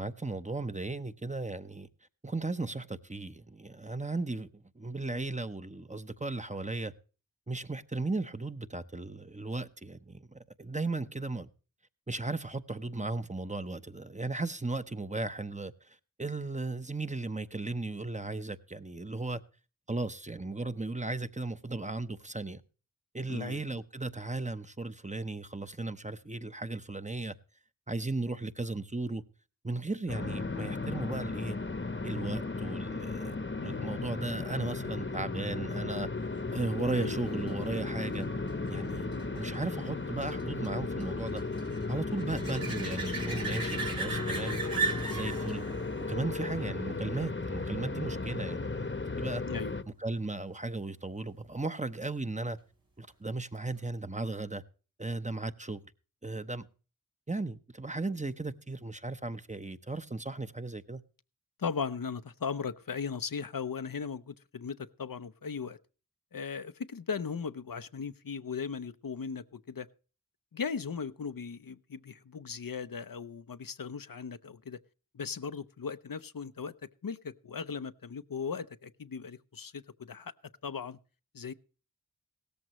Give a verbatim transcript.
معاك في موضوع مضايقني كده يعني وكنت عايز نصيحتك فيه، يعني أنا عندي بالعيلة والأصدقاء اللي حواليّا مش محترمين الحدود بتاعة ال الوقت يعني ما دايمًا كده م مش عارف أحُط حدود معاهم في موضوع الوقت ده، يعني حاسس إن وقتي مباح ال الزميل اللي أمّا يكلمني ويقول لي عايزك يعني اللي هو خلاص يعني مجرد ما يقول لي عايزك كده المفروض أبقى عنده في ثانية، إمم، العيلة وكده تعالَ المشوار الفلاني، خلّص لنا مش عارف إيه الحاجة الفلانية، عايزين نروح لكذا نزوره. من غير يعني ما يحترموا بقى الإيه، الوقت وال الموضوع ده أنا مثلًا تعبان، أنا آآ ورايا شغل، ورايا حاجة، يعني مش عارف أحُط بقى حدود معاهم في الموضوع ده، على طول باقبل يعني أقول لهم ماشي خلاص تمام زي الفل. كمان في حاجة يعني المكالمات، المكالمات دي مشكلة يعني لمّا تيجي بقى أيوه، مكالمة أو حاجة ويطوّلوا بابقى مُحرَج أوي إن أنا قُلت طب ده مش ميعاد يعني ده ميعاد غدا، آآ ده ميعاد شغل، آآ ده م يعني بتبقى حاجات زي كده كتير مش عارف أعمل فيها إيه، تعرف تنصحني في حاجة زي كده؟ طبعًا أنا تحت أمرك في أي نصيحة، وأنا هنا موجود في خدمتك طبعًا وفي أي وقت. آآ، فكرة بقى إن هُم بيبقوا عشمانين فيك ودايمًا يطلبوا منك وكده، جايز هُم بيكونوا بي بي بيحبوك زيادة أو ما بيستغنوش عنك أو كده، بس برضك في الوقت نفسه أنت وقتك ملكك، وأغلى ما بتملكه هو وقتك، أكيد بيبقى ليك خصوصيتك وده حقك طبعًا زي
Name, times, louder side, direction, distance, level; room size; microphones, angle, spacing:
voice 1, 0.0-1.9 2.2-6.9 7.5-11.5 12.1-19.4 19.9-22.6 23.1-27.3 27.9-29.2 29.6-31.6 32.0-33.4 33.6-36.1 36.5-38.3 38.7-41.4 41.8-44.6 45.1-45.6 46.1-48.9 49.2-49.4 50.0-52.6 53.0-54.6 55.0-55.8 56.2-56.7 57.3-61.0, right 2 dB, 20° right, 0.8 m, -36 dB
voice 2, 23.3-23.6 36.9-37.2 49.5-49.7 61.6-65.8 66.3-69.9 70.5-74.8 75.1-80.3 80.6-81.0 81.3-81.5, left 6 dB, 75° left, 0.7 m, -38 dB
sound 1, 30.1-49.8, left 3 dB, 35° left, 1.0 m, -35 dB
sound 2, 36.6-47.9 53.6-53.7, right 4 dB, 85° right, 3.6 m, -39 dB
17.0 x 13.5 x 3.1 m
wide cardioid pair, 40°, 34 cm